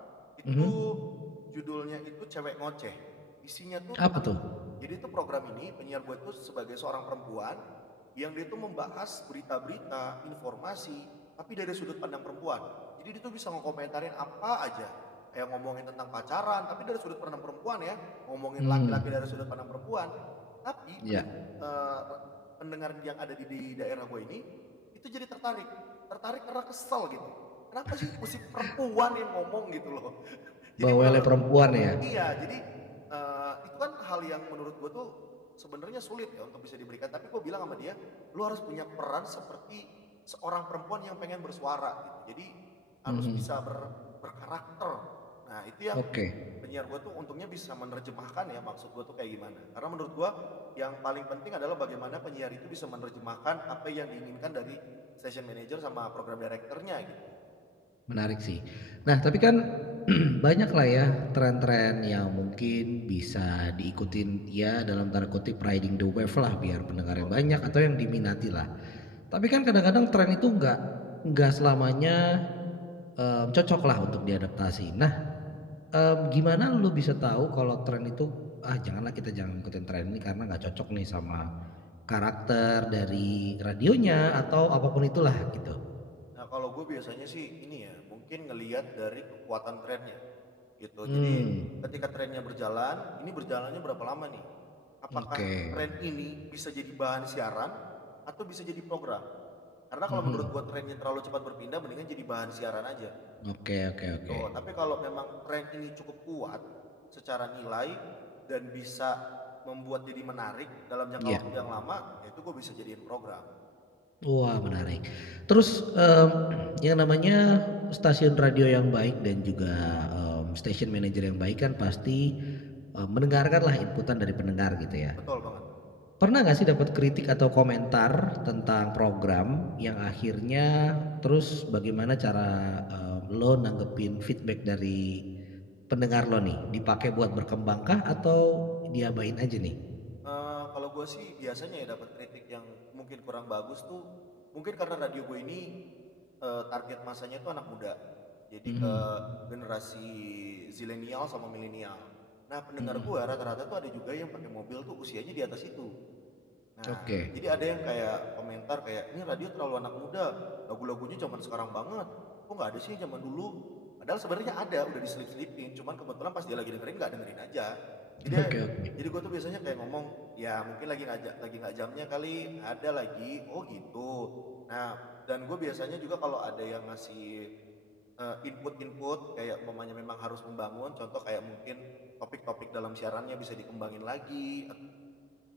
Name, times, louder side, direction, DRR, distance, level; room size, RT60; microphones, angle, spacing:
voice 1, 0.6-0.9 1.5-3.0 3.4-4.2 4.8-7.6 8.2-11.1 11.5-12.7 13.0-14.9 15.3-18.0 18.3-20.1 20.6-21.3 21.6-22.2 22.6-24.4 25.0-25.6 26.1-27.3 27.7-30.4 30.8-31.2 32.0-32.6 33.1-35.1 35.6-37.9 38.3-39.9 40.3-41.9 42.3-42.5 43.0-43.9 44.2-45.0 45.5-46.0 46.6-50.3 50.8-54.8 55.2-57.4 67.2-67.3 86.3-89.2 89.5-90.2 90.8-91.5 91.9-94.5 95.3-97.8 98.4-99.3 99.9-103.1 104.3-105.9 106.3-106.6 107.1-108.0 108.5-109.2 109.6-113.5 125.3-125.6 140.2-144.1 144.5-145.7 146.4-148.0 148.5-149.2 149.5-152.1 152.5-155.9 156.8-160.3 160.7-162.0 162.5-163.5 164.0-167.8 168.2-168.6 169.0-174.3 174.7-175.0 175.3-177.5 178.2-181.8 182.5-184.8, left 1 dB, 20° left, 5 dB, 1.4 m, -37 dB
voice 2, 4.0-4.4 18.6-19.0 21.0-21.2 28.6-28.7 30.8-32.0 43.1-43.4 45.9-46.3 58.1-59.6 60.1-69.0 69.3-70.8 71.2-72.4 73.2-75.2 75.9-78.3 78.6-81.5 82.1-85.8 91.0-91.7 95.1-95.8 100.1-100.4 103.4-104.4 111.2-111.4 114.2-122.6 122.9-125.2 126.2-135.2 135.9-138.6 138.9-139.7 148.6-149.0 152.8-153.1 156.9-157.3 168.2-168.9, left 2 dB, 50° left, 9 dB, 1.0 m, -26 dB
23.0 x 20.0 x 8.2 m, 2.5 s
head